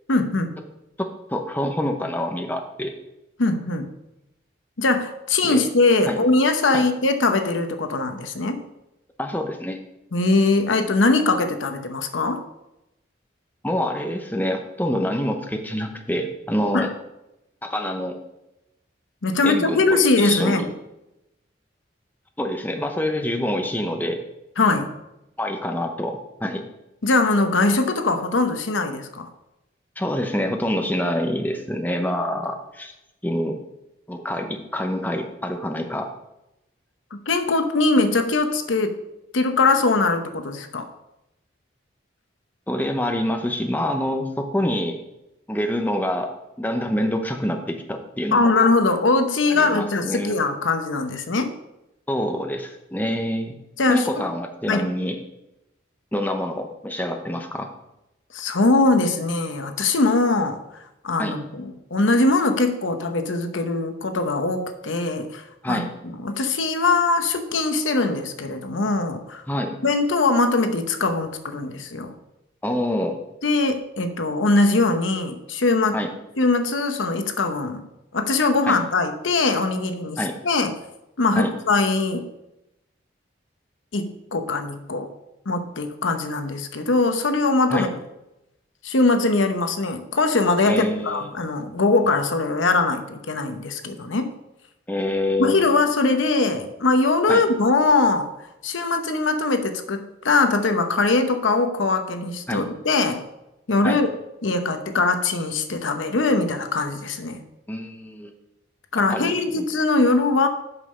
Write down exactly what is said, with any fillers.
うんうん。ちょっとほほのかな甘みがあって、うんうん。じゃあ、チンしで、はて、温い。野菜はい。で食べてるってことなんですね。あ、そうですね。えええっと、何かけて食べてますか？もうあれですね、ほとんど何もつけてなくて、あの、あ、魚のめちゃめちゃヘル塩分と一シーですね。緒に、そうですね。まあ、それで十分美味しいので、はまあいいかなと。はい。い。じゃあ、あの、外食とかほとんどしないですか？そうですね。ほとんどしないですね。まあ、月ににかい、いっかい、にかいあるかないか。健康にめっちゃ気をつけてるからそうなるってことですか？それもありますし、まあ、あの、そこに出るのがだんだんめんどくさくなってきたっていうのあ、なもるほど。お家ありまがめっちゃ好きすね。な感じなんですね。そうですね。じゃあ、しともこさんはちなみはい。にどんなものを召し上がってますか？そうですね。私も、あの、はい。同じもの結構食べ続けることが多くて、あの、はい。私は出勤してるんですけれども、はい。お弁当はまとめていつかぶん作るんですよ。おー。で、えっと、同じように、週末、はい。週末、そのいつかぶん、私はごはい。飯炊いて、おにぎりにして、はい。まあ、副はい。菜いっこかにこ持っていく感じなんですけど、それをまとめて、はい。週末にやりますね。今週まだやってないから、あえの、午後からそれをやらないといけないんですけどね。ー、お昼はえそれで、まあ、ー、はい。夜も、週末にまとめて作った、例えばカレーとかを小分けにしはい。といて、はい。夜、家帰ってからチンして食べるみたいな感じですね。うーん。だから平やっぱり、日の夜は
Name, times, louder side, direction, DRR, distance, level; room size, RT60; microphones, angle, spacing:
voice 1, 0.1-0.5 3.4-3.9 4.8-8.6 10.1-12.4 16.7-16.9 19.2-20.7 24.6-24.9 27.0-29.3 37.1-39.0 39.3-40.9 48.3-51.5 53.8-54.2 54.7-54.9 58.3-60.6 61.0-65.8 66.2-69.4 69.8-72.1 73.4-76.0 76.4-77.9 78.1-80.2 80.4-80.8 81.2-82.3 83.9-85.1 85.5-87.9 88.8-94.3 95.4-98.3 98.6-103.2 103.7-104.1 104.4-107.4 108.9-110.5, left 3 dB, 85° left, 7 dB, 0.9 m, -21 dB
voice 2, 1.0-2.9 5.4-5.6 6.1-6.2 6.7-6.9 9.2-9.8 13.6-16.9 17.6-18.2 19.4-20.6 22.4-24.2 25.4-26.6 30.0-32.9 33.2-33.6 34.1-36.1 42.7-45.0 45.5-48.5 49.5-50.4 52.1-53.6 53.9-55.2 56.1-57.7 61.2-61.4 65.6-65.9 69.5-69.8 72.6-73.2 75.9-76.1 78.7-78.8 80.2-80.3 81.4-81.5 87.7-87.9 90.6-91.3 94.9-95.7 97.3-97.4 102.5-102.6 103.8-104.0 107.7-108.3 109.1-109.7, left 1 dB, 10° left, 4 dB, 0.7 m, -26 dB
8.1 x 5.5 x 5.5 m, 0.90 s
head